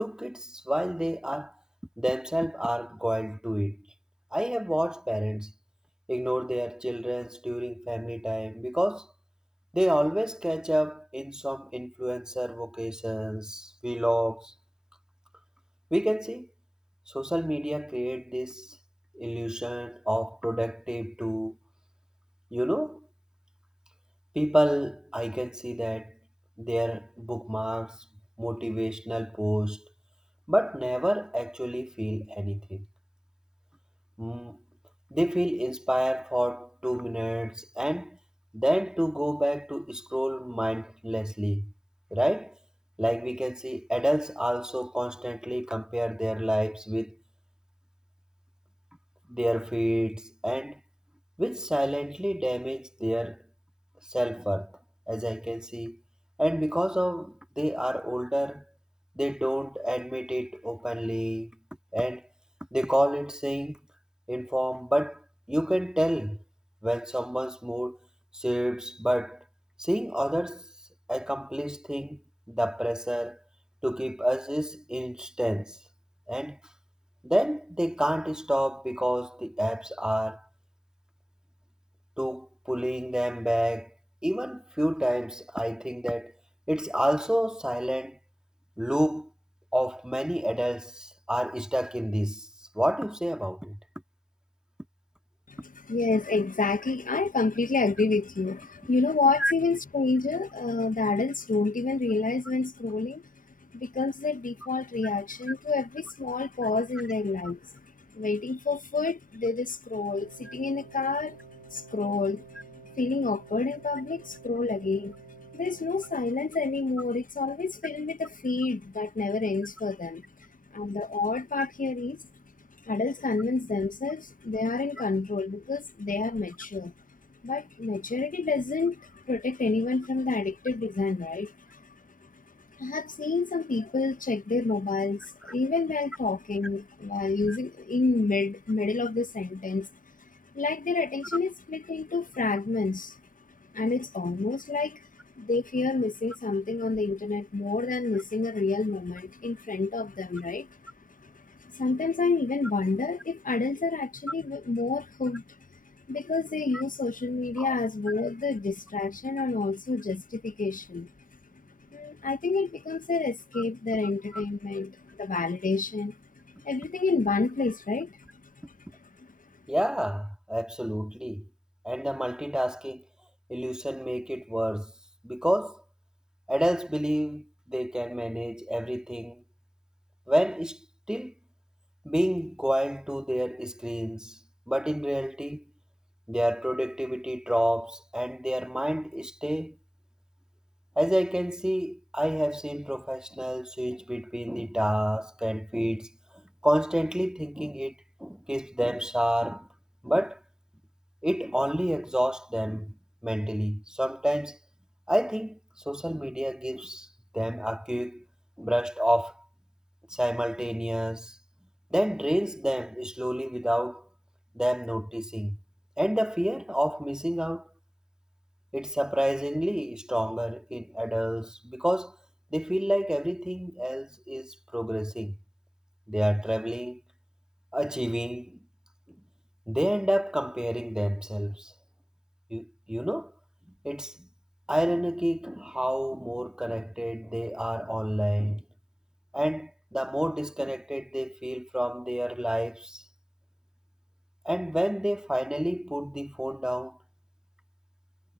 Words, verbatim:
to kids while they are themselves are going to it. I have watched parents ignore their children during family time because they always catch up in some influencer vocations, vlogs. We can see social media create this illusion of productive to you know people. I can see that their bookmarks motivational post but never actually feel anything. Mm, they feel inspired for two minutes and then to go back to scroll mindlessly, right? Like we can see, adults also constantly compare their lives with their feeds and which silently damage their self-worth, as I can see. And because of they are older, they don't admit it openly and they call it saying inform, but you can tell when someone's mood shifts. But seeing others accomplish thing, the pressure to keep us is intense, and then they can't stop because the apps are to pulling them back. Even few times I think that it's also silent loop of many adults are stuck in this. What do you say about it? Yes, exactly. I completely agree with you. You know what's even stranger? Uh, the adults don't even realize when scrolling becomes their default reaction to every small pause in their lives. Waiting for food, they just scroll. Sitting in a car, scroll. Feeling awkward in public, scroll again. There's no silence anymore. It's always filled with a feed that never ends for them. And the odd part here is adults convince themselves they are in control because they are mature. But maturity doesn't protect anyone from the addictive design, right? I have seen some people check their mobiles even while talking, while using in mid middle of the sentence, like their attention is split into fragments, and it's almost like they fear missing something on the internet more than missing a real moment in front of them, right? Sometimes I even wonder if adults are actually w- more hooked because they use social media as both the distraction and also justification. Mm, I think it becomes their escape, their entertainment, the validation, everything in one place, right? Yeah, absolutely. And the multitasking illusion make it worse because adults believe they can manage everything when still being coiled to their screens. But in reality, their productivity drops and their mind stay. As I can see, I have seen professionals switch between the task and feeds, constantly thinking it keeps them sharp, but it only exhausts them mentally. Sometimes I think social media gives them a quick burst of simultaneous, then drains them slowly without them noticing. And the fear of missing out, it's surprisingly stronger in adults because they feel like everything else is progressing. They are traveling, achieving, they end up comparing themselves. You, you know, it's ironic how more connected they are online and the more disconnected they feel from their lives. And when they finally put the phone down,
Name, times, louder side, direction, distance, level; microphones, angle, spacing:
voice 1, 0.0-1.5 2.0-3.8 4.3-5.5 6.1-9.1 9.7-14.5 15.9-16.5 17.1-18.8 19.1-21.6 22.5-23.0 24.3-26.2 26.6-28.0 28.4-29.9 30.5-32.9 34.2-34.6 35.1-38.2 38.5-41.7 42.1-42.5 43.0-47.2 49.3-50.8 51.4-53.4 54.0-54.8 55.1-56.0 56.4-58.6 59.2-61.5 61.9-62.3 62.7-63.8 64.3-65.2 65.5-66.4 66.8-68.0 68.3-69.4 69.8-70.7 71.1-72.2 72.5-73.4 73.8-75.8 76.3-76.6 77.2-80.4 82.2-83.9 84.2-86.3 86.7-88.2 88.8-89.3 89.7-92.5 92.7-93.8 99.4-99.5 110.5-110.6 121.6-121.7 135.5-135.6 137.5-137.6 157.6-157.7 163.5-163.6 164.3-164.4 169.7-171.4 171.8-173.0 173.5-174.9 175.2-175.8 176.5-179.4 180.3-180.8 181.1-181.3 182.0-184.4 184.7-185.6 186.3-189.8 191.0-196.1 196.6-197.9 198.2-199.7 200.0-200.4 201.2-203.0 203.2-204.6 205.1-205.6 205.9-207.1 207.3-208.2 208.6-209.4 210.1-211.4 211.9-214.1 214.6-215.6 216.0-217.7 218.7-222.2 222.5-225.4 226.1-227.0 227.7-228.6 229.7-231.7 232.5-233.3 233.7-234.3 234.7-238.6 239.3-243.0 244.5-247.0, equal, ahead, 1.8 m, -29 dB
voice 2, 95.5-103.2 103.7-107.8 108.1-111.4 111.7-112.4 112.9-115.2 115.5-120.2 120.7-122.3 122.8-126.9 127.4-132.4 132.7-139.9 140.5-143.2 143.7-145.1 145.4-150.9 151.2-155.6 156.1-161.1 161.9-166.2 166.6-168.3 169.2-169.3, left 3 dB, 15° left, 1.0 m, -29 dB
sound 1, 109.9-116.2, right 5 dB, 55° right, 3.7 m, -50 dB
cardioid pair, 50°, 47 cm